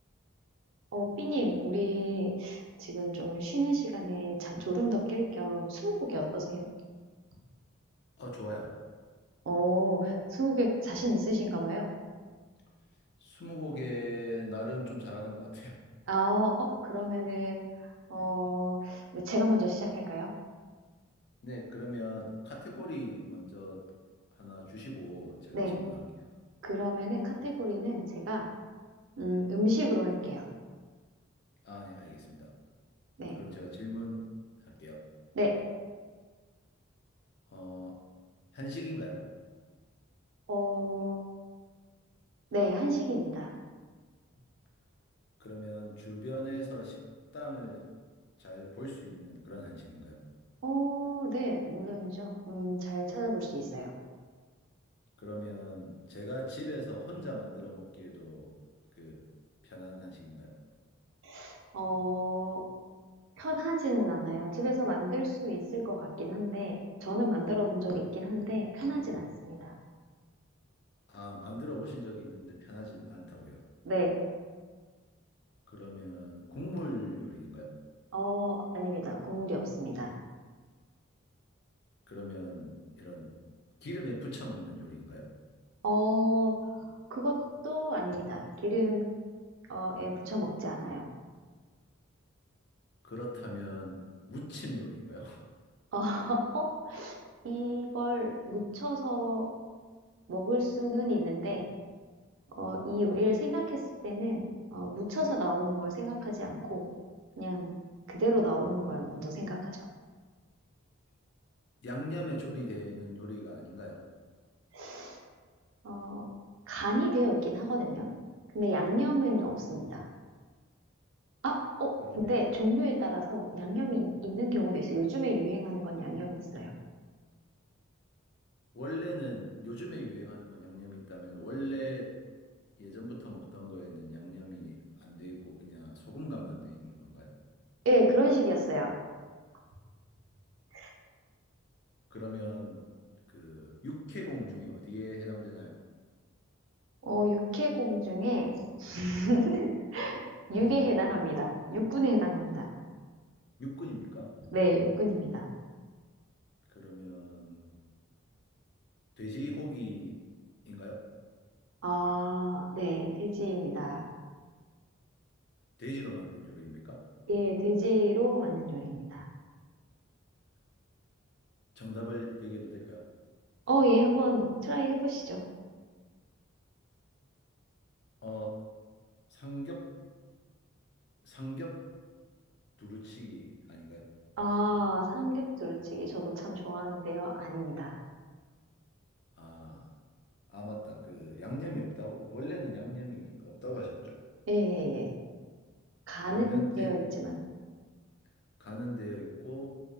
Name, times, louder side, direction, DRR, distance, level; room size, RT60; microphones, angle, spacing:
voice 1, 0.9-6.7 9.5-11.9 16.1-17.6 18.1-20.3 25.5-25.8 26.6-28.5 29.2-30.4 33.2-33.4 35.3-35.5 40.5-41.2 42.5-43.5 50.6-53.9 61.2-62.6 63.4-69.7 73.8-74.2 78.1-80.1 85.8-86.8 87.1-89.0 89.7-91.1 95.9-97.2 97.4-99.5 100.3-101.6 102.6-104.4 104.7-106.8 107.4-107.7 108.1-109.8 114.7-115.2 115.8-116.2 116.7-118.1 118.5-120.1 121.4-126.7 137.9-138.9 140.7-140.9 147.0-150.2 150.5-152.7 154.5-155.5 161.8-164.1 167.3-169.3 173.7-175.4 184.4-188.0 194.5-195.1 196.1-197.4, equal, 65° right, 1 dB, 0.4 m, -30 dB
voice 2, 8.2-8.7 13.2-15.8 18.1-18.3 21.4-23.8 24.4-26.0 31.6-32.5 33.4-34.3 34.6-35.0 37.5-38.0 38.5-39.2 45.4-47.0 47.3-47.8 48.4-50.2 55.2-58.5 59.0-59.2 59.6-60.5 71.1-73.6 75.7-77.7 82.1-83.3 83.8-85.3 93.0-95.4 111.8-114.0 122.0-122.3 128.7-132.1 132.8-137.3 142.1-142.8 143.3-145.8 150.6-150.9 153.6-154.3 156.7-157.7 159.2-160.2 160.7-161.0 165.8-167.0 171.8-173.0 178.2-178.6 179.3-179.9 181.2-181.8 182.8-184.1 189.4-189.9 190.5-194.2 196.3-196.9 198.6-199.7, equal, 50° left, -1 dB, 0.4 m, -40 dB
2.5 x 2.1 x 2.6 m, 1.4 s
head